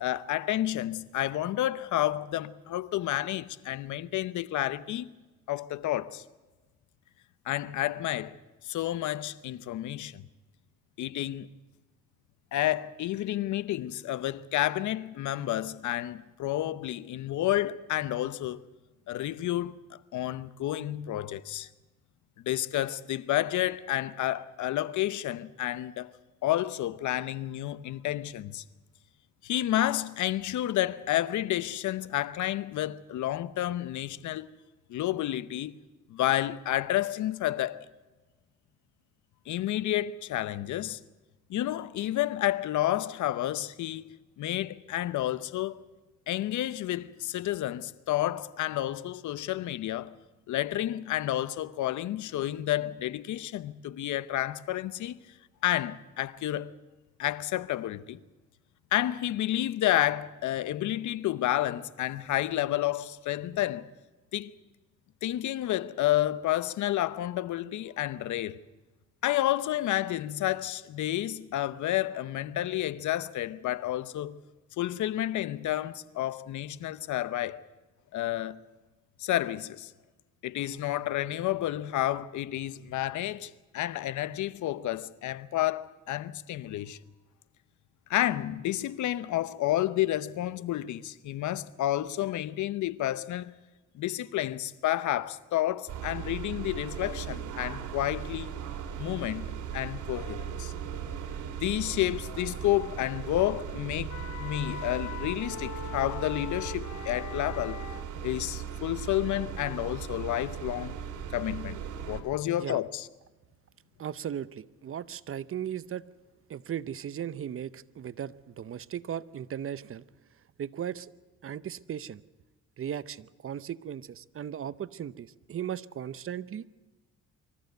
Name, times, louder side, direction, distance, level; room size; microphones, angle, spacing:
voice 1, 0.0-5.1 5.5-6.2 7.5-8.4 8.6-10.2 11.0-11.5 12.5-18.6 19.1-21.7 22.5-26.1 26.4-28.6 29.4-34.5 34.9-35.8 36.1-37.9 39.5-41.0 41.5-45.8 46.3-50.1 50.5-55.2 55.6-56.7 57.2-58.2 58.9-63.9 64.3-64.5 65.2-68.6 69.2-74.4 74.8-77.6 78.1-78.6 79.2-79.9 80.4-87.0 88.1-93.5 93.9-98.6 99.0-100.7 101.5-107.8 108.2-111.0 111.3-111.8 112.1-113.1, left 13 dB, 75° left, 0.8 m, -30 dB
sound 1, 95.9-112.2, right 8 dB, 80° right, 2.8 m, -38 dB
sound 2, 104.1-108.1, left 9 dB, 60° left, 1.3 m, -41 dB
voice 2, 114.0-116.0 116.5-120.0 120.6-121.1 121.4-122.2 122.8-126.7, right 9 dB, 45° right, 0.7 m, -37 dB
24.5 x 14.5 x 8.0 m
cardioid pair, 90°, 30 cm